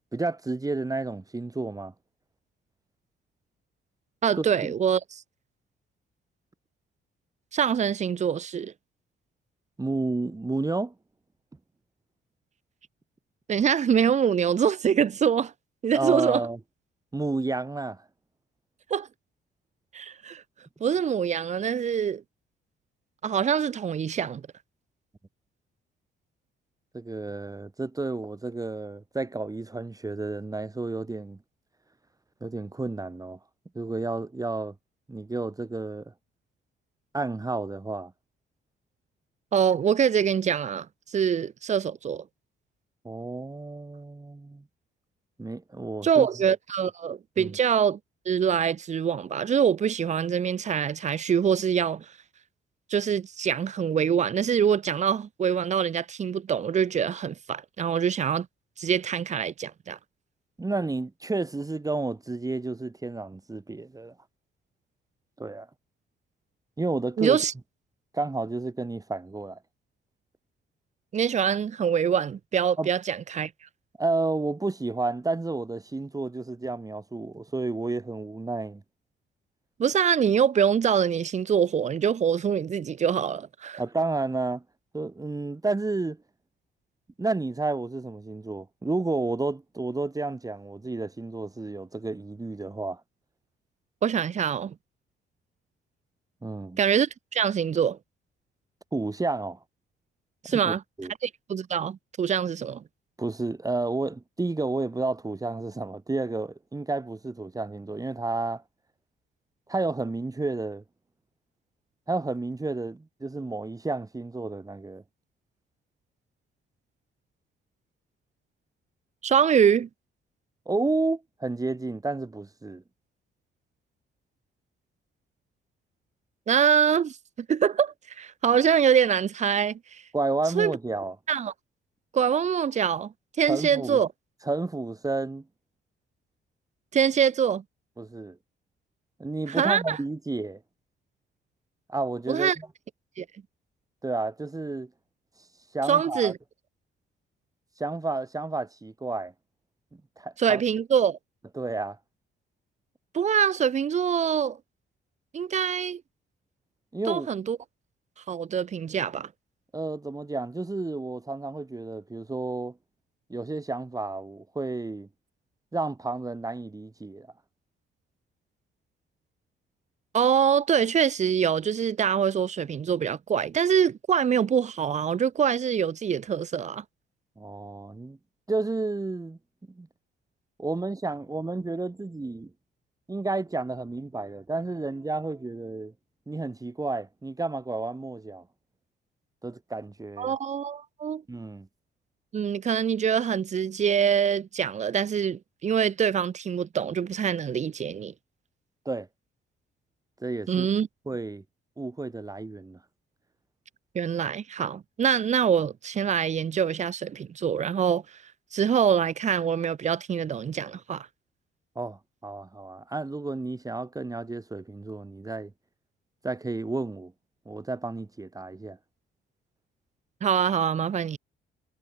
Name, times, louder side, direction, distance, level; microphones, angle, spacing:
voice 1, 0.1-1.9 4.4-4.7 9.8-10.9 15.9-16.6 17.1-18.0 26.9-31.4 32.4-33.4 33.7-34.8 35.1-36.0 37.1-38.1 43.0-44.6 45.4-46.3 47.4-47.6 60.6-64.1 65.4-65.7 66.8-67.4 68.1-69.6 72.8-72.9 74.0-78.8 83.8-84.6 84.9-86.2 87.2-93.0 96.4-96.8 98.9-99.6 100.5-101.1 103.2-108.6 109.7-110.8 112.1-115.0 120.7-122.8 130.1-131.2 133.5-134.0 134.5-135.5 138.0-138.4 139.2-140.6 141.9-142.7 144.0-144.9 145.7-146.3 147.8-149.3 150.2-150.6 151.6-152.0 156.9-157.3 159.7-162.8 163.3-165.1 165.7-167.3 177.4-178.2 178.5-179.4 179.7-179.9 180.6-182.5 183.1-185.9 186.3-188.5 189.4-190.3 191.3-191.7 198.9-199.1 200.2-200.7 201.1-201.4 201.8-202.8 211.8-215.5 216.2-217.1 217.5-218.8, right 3 dB, 15° right, 2.3 m, -31 dB
voice 2, 4.2-5.2 7.5-8.7 13.5-15.5 15.8-16.4 18.9-19.1 19.9-20.4 20.8-22.2 23.2-24.4 39.5-40.9 41.1-42.2 46.0-48.0 48.3-52.1 52.9-58.5 58.8-60.0 67.2-67.5 71.1-73.5 79.8-83.8 94.0-94.7 96.8-98.0 100.4-100.8 101.2-102.8 119.2-119.9 126.5-130.0 130.5-130.7 131.3-131.5 132.1-134.1 136.9-137.6 139.5-140.0 142.3-142.6 143.2-143.3 145.9-146.3 150.4-151.2 153.1-154.6 155.3-156.0 157.1-157.6 158.3-159.3 170.1-176.8 190.2-191.2 192.3-198.1 200.5-200.9 203.9-208.0 208.5-211.1 220.2-221.2, right 8 dB, 35° right, 0.6 m, -24 dB
cardioid pair, 90°, 20 cm